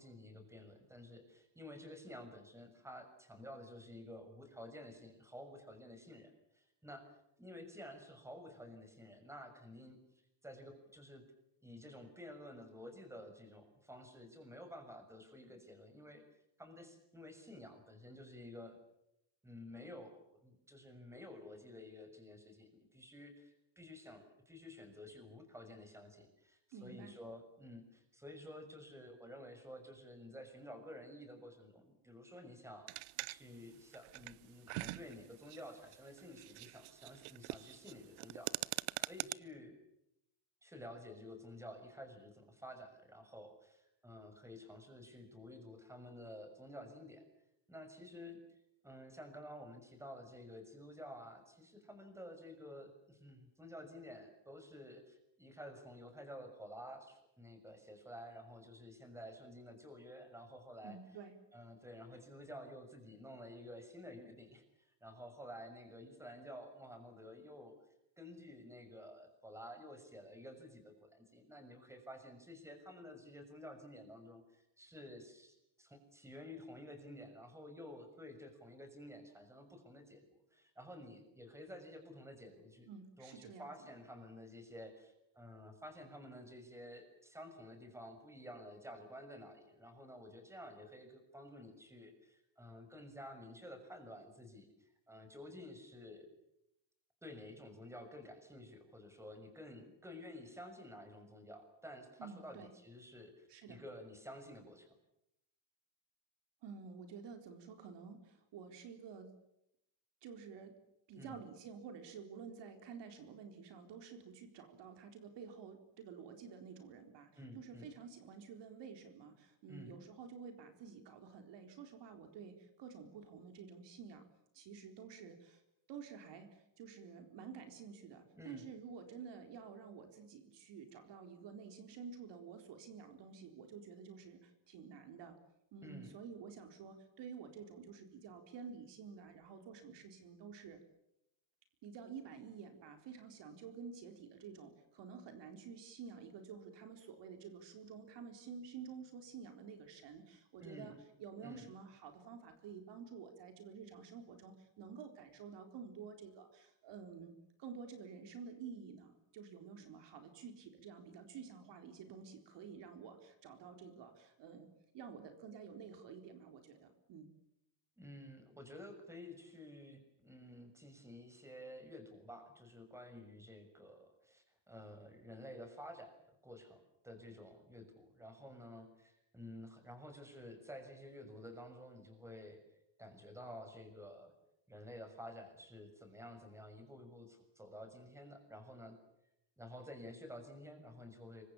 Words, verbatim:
进行一个辩论。但是因为这个信仰本身，它强调的就是一个无条件的信，毫无条件的信任。那因为既然是毫无条件的信任，那肯定在这个就是以这种辩论的逻辑的这种方式就没有办法得出一个结论，因为他们的因为信仰本身就是一个嗯没有就是没有逻辑的一个这件事情，你必须必须想必须选择去无条件的相信。所以说嗯所以说就是我认为说就是你在寻找个人意义的过程中，比如说你想去想你你可能对哪个宗教产生了兴趣，你想相信你想去信哪个宗教，可以去去了解这个宗教一开始是怎么发展的，然后嗯可以尝试去读一读他们的宗教经典。那其实嗯像刚刚我们提到的这个基督教啊，其实他们的这个嗯宗教经典都是一开始从犹太教的口拉那个写出来，然后就是现在圣经的旧约，然后后来嗯对嗯对，然后基督教又自己弄了一个新的约定，然后后来那个伊斯兰教穆罕默德又根据那个妥拉又写了一个自己的古兰经。那你就可以发现这些他们的这些宗教经典当中是从起源于同一个经典，然后又对这同一个经典产生了不同的解读，然后你也可以在这些不同的解读去、嗯、中去发现他们的这些嗯发现他们的这些相同的地方，不一样的价值观在哪里。然后呢，我觉得这样也可以帮助你去嗯更加明确的判断自己嗯究竟是对哪一种宗教更感兴趣，或者说你更更愿意相信哪一种宗教。但他说到底其实是一个你相信的过程。嗯，我觉得怎么说，可能我是一个就是比较理性、嗯、或者是无论在看待什么问题上都试图去找到它这个背后这个逻辑的那种人吧、嗯、就是非常喜欢去问为什么。 嗯, 嗯有时候就会把自己搞得很累。说实话，我对各种不同的这种信仰其实都是都是还就是蛮感兴趣的、嗯、但是如果真的要让我自己去找到一个内心深处的我所信仰的东西，我就觉得就是挺难的。嗯, 嗯所以我想说，对于我这种就是比较偏理性的，然后做什么事情都是比较一板一眼吧，非常想究根结底的这种，可能很难去信仰一个就是他们所谓的这个书中他们心心中说信仰的那个神。我觉得有没有什么好的方法可以帮助我在这个日常生活中能够感受到更多这个嗯更多这个人生的意义呢？就是有没有什么好的具体的这样比较具象化的一些东西可以让我找到这个嗯让我的更加有内核一点嘛？我觉得嗯嗯，我觉得可以去嗯进行一些阅读吧，就是关于这个呃人类的发展的过程的这种阅读。然后呢，嗯，然后就是在这些阅读的当中，你就会感觉到这个人类的发展是怎么样怎么样一步一步走到今天的。然后呢，然后再延续到今天，然后你就会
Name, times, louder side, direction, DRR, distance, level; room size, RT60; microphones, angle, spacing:
voice 1, 0.0-7.0 7.4-10.0 10.4-11.2 11.6-16.2 16.6-18.8 19.4-39.7 40.6-47.3 47.7-48.6 48.8-61.0 61.5-67.8 68.2-82.9 83.2-96.3 97.2-104.9 111.1-111.4 117.4-117.9 119.7-120.0 128.3-128.6 135.8-136.1 150.6-151.0 151.4-151.7 168.0-182.6 183.0-184.3 184.7-189.0 189.6-191.4, left 1 dB, 5° right, 7 dB, 6.3 m, -52 dB
voice 2, 26.7-27.2 60.8-61.4 82.9-83.9 102.2-102.7 103.5-103.8 106.6-109.4 110.2-110.8 111.1-124.3 124.5-125.6 125.9-135.4 135.7-140.8 141.8-157.3 157.6-164.7 164.9-167.3, right 6 dB, 55° right, 6 dB, 4.2 m, -51 dB
sound 1, 32.9-39.3, right 22 dB, 85° right, 0.9 m, -44 dB
27.0 x 24.5 x 7.3 m, 0.82 s
cardioid pair, 140°, 49 cm